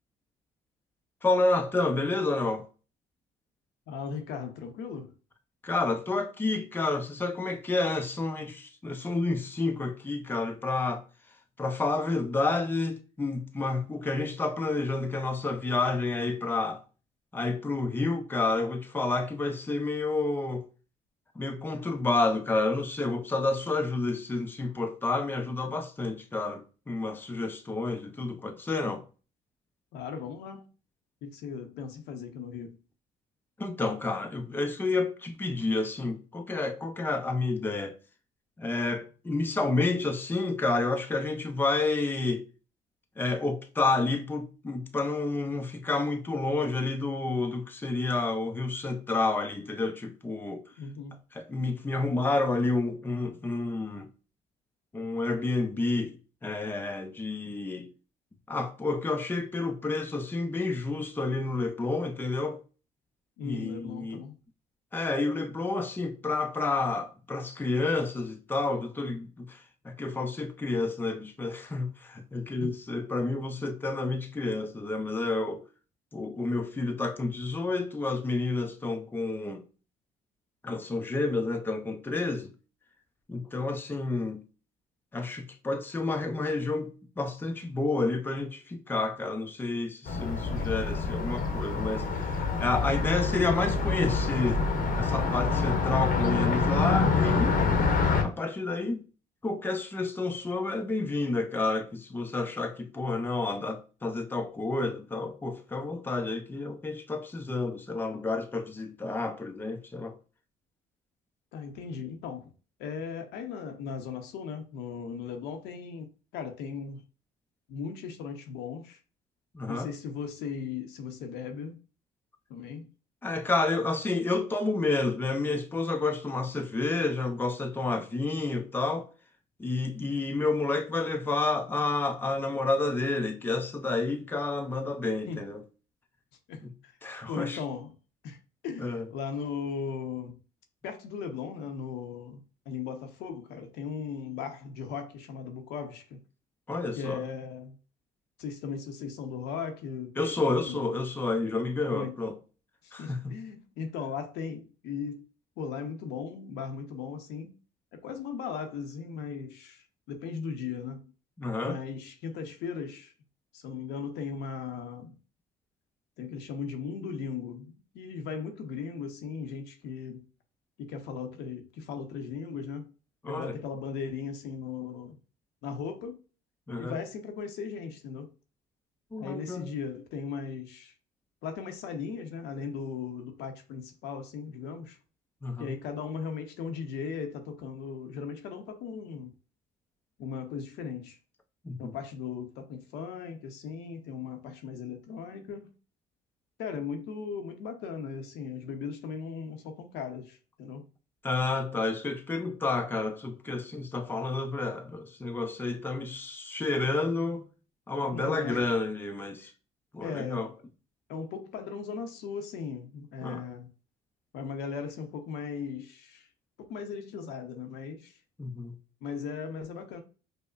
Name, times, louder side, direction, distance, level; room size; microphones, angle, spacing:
voice 1, 1.2-2.7 5.6-11.0 11.6-16.8 17.3-20.7 21.4-29.0 33.6-38.0 38.6-42.5 43.2-50.6 51.3-54.1 54.9-56.2 56.4-57.9 58.5-62.6 63.4-64.2 64.9-75.6 76.1-79.6 80.6-82.5 83.3-84.4 85.1-86.9 87.2-94.6 95.0-97.6 98.2-99.0 99.4-110.2 119.5-119.9 123.2-129.1 129.6-135.6 136.6-136.7 137.0-137.6 138.8-139.1 146.7-147.2 150.2-152.4 152.9-153.3 161.4-161.8 173.2-173.5 176.7-177.0 179.1-179.7 185.4-185.7 191.6-191.9 201.2-207.5 207.9-209.5 209.9-210.5 213.2-213.4 218.4-218.7, left 3 dB, 10° left, 0.5 m, -30 dB
voice 2, 3.9-5.1 29.9-30.6 31.2-32.8 50.8-51.2 63.4-64.4 72.6-72.8 111.5-112.5 112.8-117.0 117.7-119.0 119.7-121.8 122.5-122.9 135.3-135.5 136.5-137.0 137.3-138.0 138.2-138.4 138.6-140.4 140.8-146.2 146.9-147.8 148.4-150.2 150.5-151.0 151.9-152.2 152.8-155.3 155.6-157.5 157.9-161.0 161.6-163.1 163.5-165.2 166.2-170.3 170.8-172.9 173.2-175.2 175.6-176.2 176.8-178.3 179.2-180.9 181.4-185.0 185.6-189.3 190.2-191.2 191.8-195.7 196.6-200.9 208.1-208.7 210.0-210.5 211.1-213.7 214.3-216.3 216.6-218.2 219.0-220.0, left 6 dB, 85° left, 0.7 m, -37 dB
Car passing by, 90.1-98.2, left 4 dB, 55° left, 0.8 m, -26 dB
5.1 x 2.1 x 2.4 m
cardioid pair, 110°, 17 cm